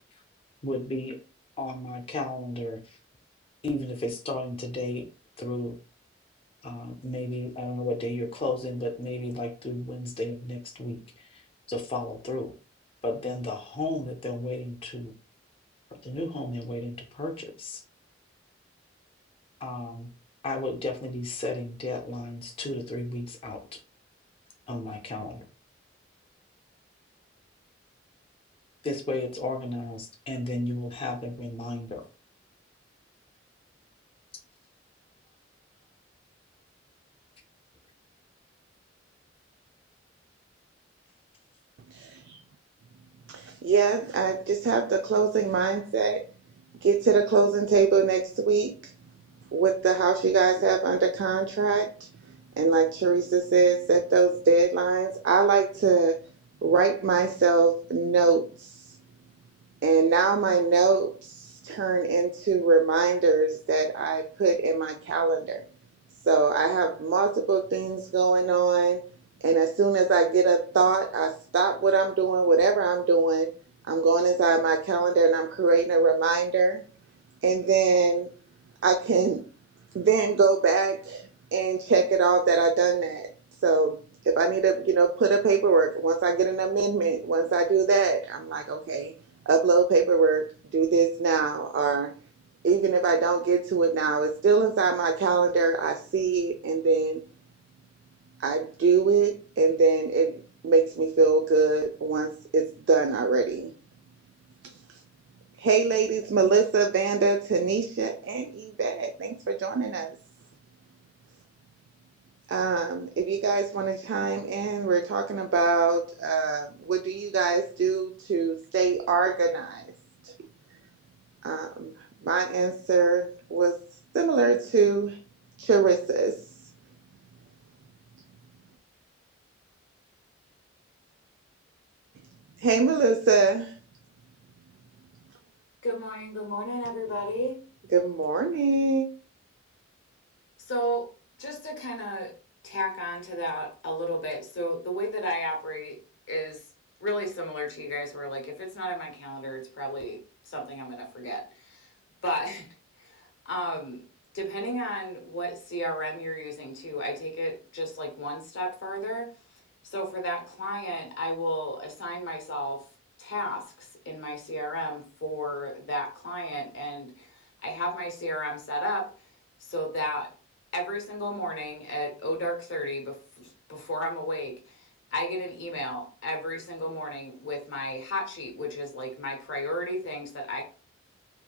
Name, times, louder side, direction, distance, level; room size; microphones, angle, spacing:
voice 1, 0.6-1.2 1.6-3.0 3.6-5.1 5.4-5.7 6.6-12.5 13.0-15.1 15.9-17.8 19.6-20.1 20.4-23.8 24.7-25.4 28.8-32.0, left 2 dB, 30° left, 0.5 m, -33 dB
voice 2, 41.9-42.4 43.3-46.2 46.8-48.9 49.5-52.1 52.6-56.2 56.6-58.8 59.8-65.6 66.2-69.0 69.4-73.5 73.9-76.8 77.4-78.3 78.8-79.4 79.9-83.3 83.6-84.0 84.2-89.1 89.5-92.1 92.6-97.2 98.4-103.7 104.6-104.7 105.6-110.1 112.5-119.9 120.2-120.3 121.4-121.9 122.2-123.8 124.1-125.2 125.6-126.4 132.6-133.7 137.9-139.1, right 4 dB, 70° right, 0.3 m, -23 dB
voice 3, 135.8-137.6 140.7-141.1 141.4-142.3 142.6-146.0 146.3-146.6 147.0-151.9 152.2-152.7 153.0-154.0 154.3-159.3 159.8-162.8 163.2-167.3 167.6-169.1 169.7-170.3 170.7-174.8 175.1-180.6, equal, 85° left, 0.8 m, -33 dB
2.8 x 2.5 x 2.2 m
head